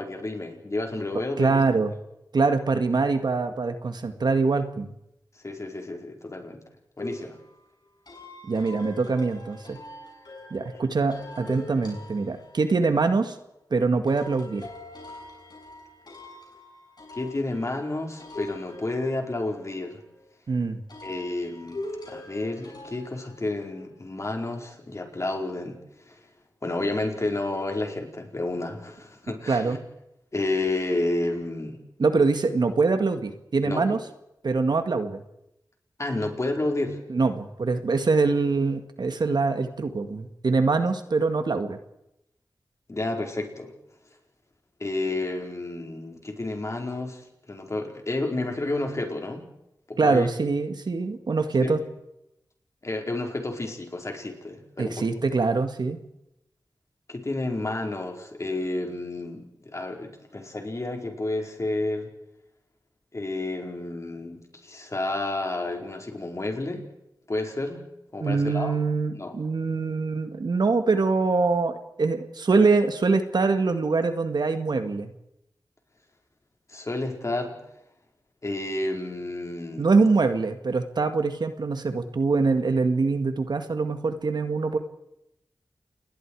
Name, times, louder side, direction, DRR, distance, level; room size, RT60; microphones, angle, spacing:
voice 1, 0.0-1.6 5.4-6.6 7.0-7.4 17.2-20.0 21.0-21.8 22.1-25.8 26.0-26.2 26.6-29.8 30.3-31.8 33.6-33.9 36.0-37.0 42.9-43.7 44.8-49.4 49.9-50.3 51.6-51.8 52.8-55.3 57.1-62.1 63.1-66.8 67.3-67.8 68.1-68.8 69.1-69.4 76.7-77.6 78.4-79.9, left 2 dB, 40° left, 2 dB, 4.9 m, -30 dB
voice 2, 1.4-1.9 2.3-4.9 8.4-9.8 10.5-13.4 13.7-14.7 20.5-20.8 29.5-29.8 32.0-34.0 34.4-35.2 37.1-41.8 50.0-51.8 54.8-56.0 68.2-75.1 79.8-84.8, right 4 dB, 70° right, 8 dB, 1.9 m, -24 dB
sound 1, 7.0-12.8 14.1-20.1 20.9-23.9, left 1 dB, 65° left, 6.8 m, -42 dB
29.0 x 20.5 x 4.9 m, 0.83 s
wide cardioid pair, 65°, 8 cm